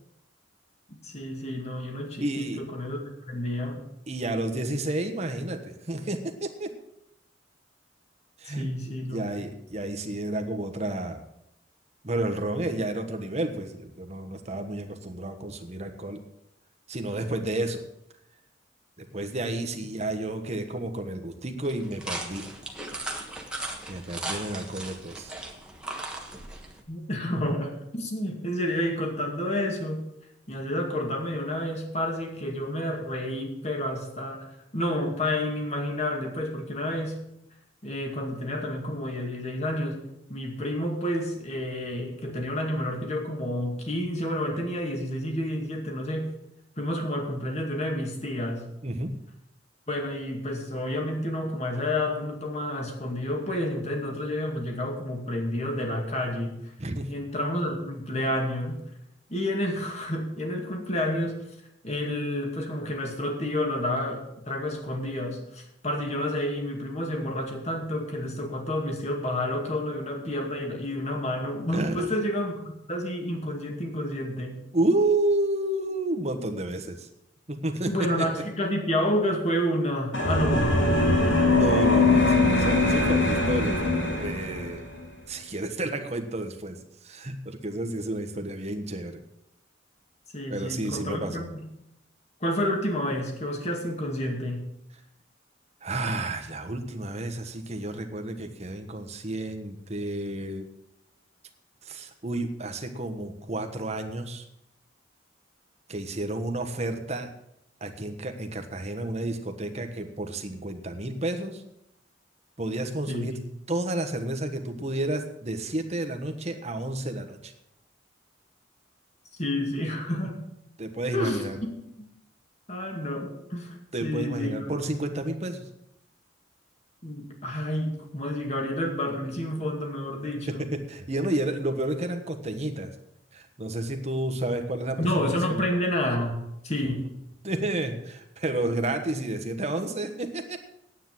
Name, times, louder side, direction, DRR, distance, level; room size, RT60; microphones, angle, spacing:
voice 1, 1.0-3.0 3.3-3.8 8.5-9.3 26.9-30.1 30.5-37.2 37.8-40.0 40.3-46.4 46.8-48.7 49.9-56.6 57.1-58.8 59.3-61.5 61.8-74.6 77.8-80.7 82.2-82.6 90.3-91.7 92.4-94.6 113.1-113.4 119.4-120.4 121.1-121.7 122.7-124.6 127.0-130.6 135.0-136.4 136.6-137.0, left 1 dB, 35° left, 3 dB, 2.2 m, -30 dB
voice 2, 2.2-2.6 4.1-6.7 8.4-8.7 9.1-11.2 12.0-16.2 16.9-17.8 19.0-22.5 23.9-25.3 48.8-49.1 56.8-57.1 71.7-72.1 74.7-77.1 77.5-78.3 81.4-84.8 85.3-89.2 90.5-91.5 95.8-100.7 101.8-104.5 105.9-107.3 107.8-111.6 112.6-113.4 113.7-117.5 120.8-121.6 123.9-125.7 130.5-132.9 133.3-135.2 135.5-135.6 136.8-137.0 137.4-140.6, right 1 dB, 35° right, 7 dB, 1.3 m, -31 dB
sound 1, 21.6-26.8, right 2 dB, 5° right, 1.4 m, -37 dB
sound 2, 80.1-84.8, left 2 dB, 75° left, 2.7 m, -22 dB
9.9 x 8.9 x 7.6 m, 0.80 s
head